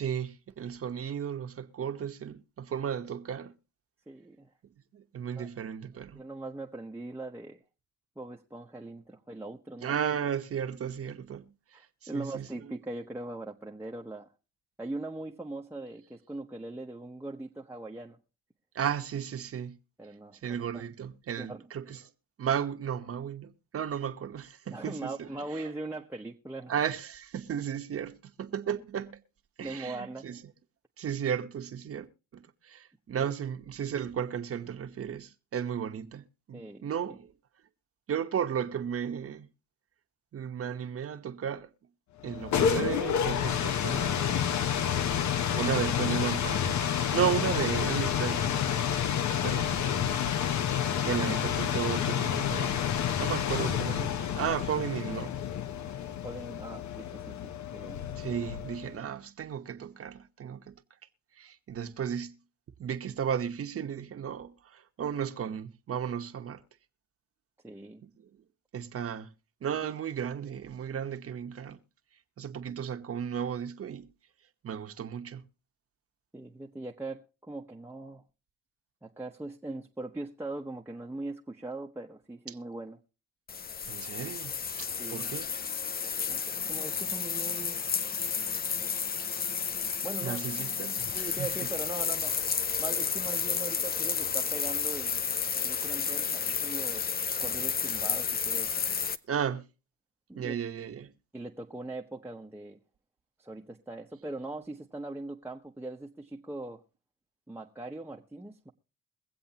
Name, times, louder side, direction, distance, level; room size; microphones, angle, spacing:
voice 1, 0.0-3.5 4.9-6.2 9.8-12.7 18.7-19.8 20.4-22.0 22.4-25.7 26.7-29.2 29.6-30.4 31.0-37.3 38.1-39.5 40.3-41.7 42.2-44.4 45.5-48.6 49.4-50.2 51.0-52.8 53.2-55.3 58.2-60.8 61.4-62.4 62.8-66.6 68.0-68.3 68.7-69.3 69.6-71.8 72.4-74.1 74.6-75.4 82.5-82.6 83.8-84.5 84.8-85.5 90.2-91.7 99.3-99.7 100.3-101.1, right 8 dB, 50° right, 1.0 m, -34 dB
voice 2, 4.1-4.5 5.4-5.5 6.1-7.6 8.2-9.9 11.7-14.3 14.8-18.2 20.0-20.8 21.4-21.6 24.7-26.7 29.6-30.3 33.2-33.3 36.5-36.9 56.2-58.1 67.6-68.0 76.3-78.2 79.0-83.0 85.0-85.4 86.3-87.8 90.0-90.4 91.1-92.4 92.8-97.1 97.4-98.7 100.3-100.6 101.3-102.8 103.4-106.8 107.5-108.7, right 2 dB, 10° right, 0.8 m, -40 dB
sound 1, 42.2-58.9, left 9 dB, 70° left, 0.9 m, -29 dB
sound 2, 83.5-99.2, left 6 dB, 30° left, 0.5 m, -31 dB
23.0 x 7.8 x 2.8 m
cardioid pair, 90°, 30 cm